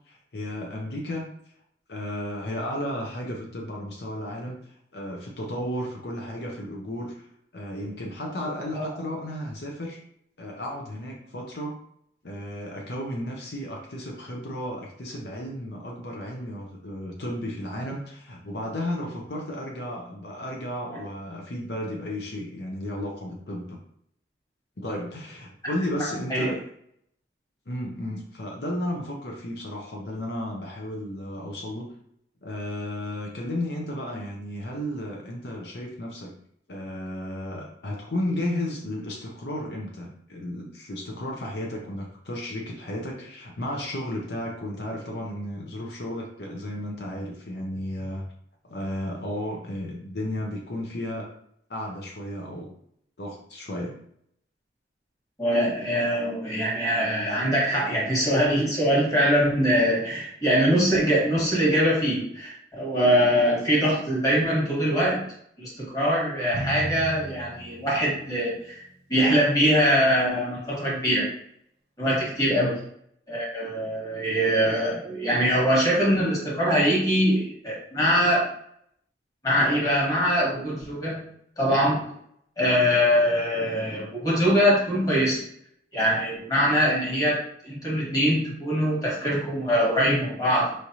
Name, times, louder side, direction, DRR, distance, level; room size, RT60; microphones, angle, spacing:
voice 1, 0.1-1.3 1.9-4.6 4.9-7.3 7.5-10.0 10.4-11.8 12.2-23.8 24.8-26.6 27.7-31.9 32.4-36.3 36.7-48.2 48.6-51.3 51.7-52.7 53.2-54.0 72.6-72.8, left 1 dB, 70° left, 0 dB, 0.7 m, -33 dB
voice 2, 55.4-65.2 65.6-68.8 69.1-71.3 72.0-72.7 73.3-78.5 79.4-81.2 81.6-82.0 82.6-85.4 85.9-90.7, equal, 20° left, -5 dB, 1.4 m, -23 dB
Drum, 66.5-68.9, right 1 dB, 65° right, 0.8 m, -36 dB
4.8 x 3.2 x 2.8 m, 0.69 s
head